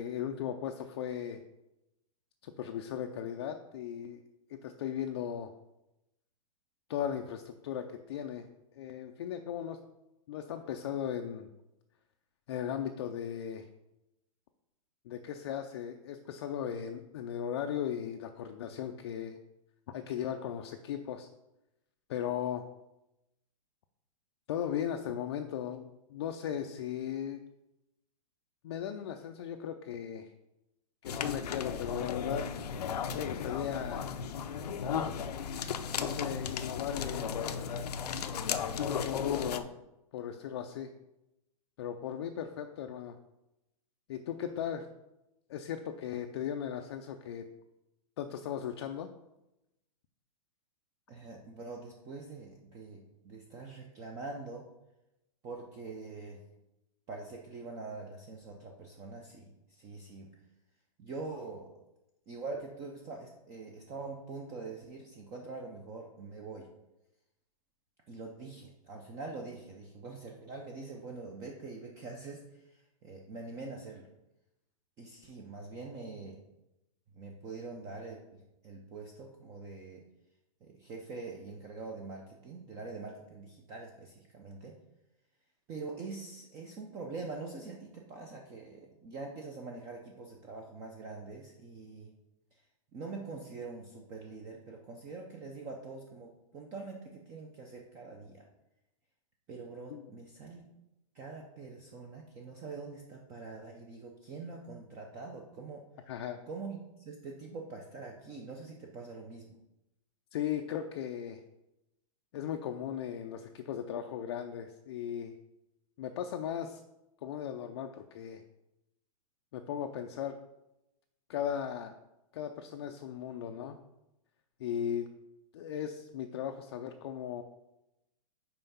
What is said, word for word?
El último puesto fue supervisor de calidad y, y te estoy viendo toda la infraestructura que tiene. Eh, en fin de al cabo no, no es tan pesado en, en el ámbito de, de qué se hace, es pesado en, en el horario y la coordinación que hay que llevar con los equipos, pero todo bien hasta el momento. No sé si me dan un ascenso, yo creo que, que sí me quiero, pero la verdad me gustaría, ah, no sé, innovar por decirlo así. Pero por mí perfecto, hermano. ¿Y tú qué tal? ¿Es cierto que te dieron el ascenso que tanto estabas luchando? Eh, Bro, después de, de, de estar reclamando porque parecía que le iban a dar el ascenso a otra persona, sí, sí, sí. Yo, igual que tú, estaba, eh, estaba a un punto de decir, si encuentro algo mejor, me voy. Y lo dije, al final lo dije, dije, bueno, si al final me dicen, bueno, vete y ve qué haces, eh, me animé a hacerlo. Y sí, más bien me, me pudieron dar el, el puesto como de eh, jefe y encargado de marketing, del área de marketing digital específicamente. Pero es, es un problema, no sé si a ti te pasa que ya empiezas a manejar equipos de trabajo más grandes y no me considero un super líder, pero considero que les digo a todos como puntualmente qué tienen que hacer cada día. Pero bro, me sale cada persona que no sabe dónde está parada y digo, ¿quién lo ha contratado? ¿Cómo, Ajá. cómo hizo este tipo para estar aquí? No sé si te pasa lo mismo. Sí, creo que es muy común en los equipos de trabajo grandes y me pasa más común de lo normal porque me pongo a pensar, cada, cada persona es un mundo, ¿no? Y es mi trabajo saber cómo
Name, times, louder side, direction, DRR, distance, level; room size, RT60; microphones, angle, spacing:
voice 1, 0.0-1.4 2.4-4.2 4.5-5.5 6.9-8.5 8.7-9.8 10.3-11.5 12.5-13.7 15.1-19.4 19.9-21.3 22.1-22.6 24.5-27.4 28.6-30.3 31.0-32.5 33.1-34.1 36.0-37.4 38.8-39.7 40.1-40.9 41.8-43.2 44.1-44.9 45.5-47.5 48.2-49.1 99.9-100.1 106.1-106.4 110.3-111.4 112.3-115.3 116.0-116.8 117.2-118.4 119.5-120.4 121.3-121.9 122.3-123.8 124.6-125.1 125.5-127.4, left 9 dB, 40° left, 5 dB, 0.4 m, -37 dB
sound 1, 31.0-39.6, left 7 dB, 90° left, 0.6 m, -35 dB
voice 2, 51.1-54.6 55.4-56.4 57.1-60.3 61.0-61.7 62.3-66.7 68.1-74.1 75.0-76.4 77.1-80.0 80.6-84.7 85.7-92.1 92.5-92.6 92.9-98.4 99.5-100.6 101.1-105.8 106.5-109.6, right 3 dB, 15° right, 1 dB, 0.5 m, -44 dB
5.7 x 4.4 x 5.4 m, 0.92 s
hypercardioid pair, 165°, 20 cm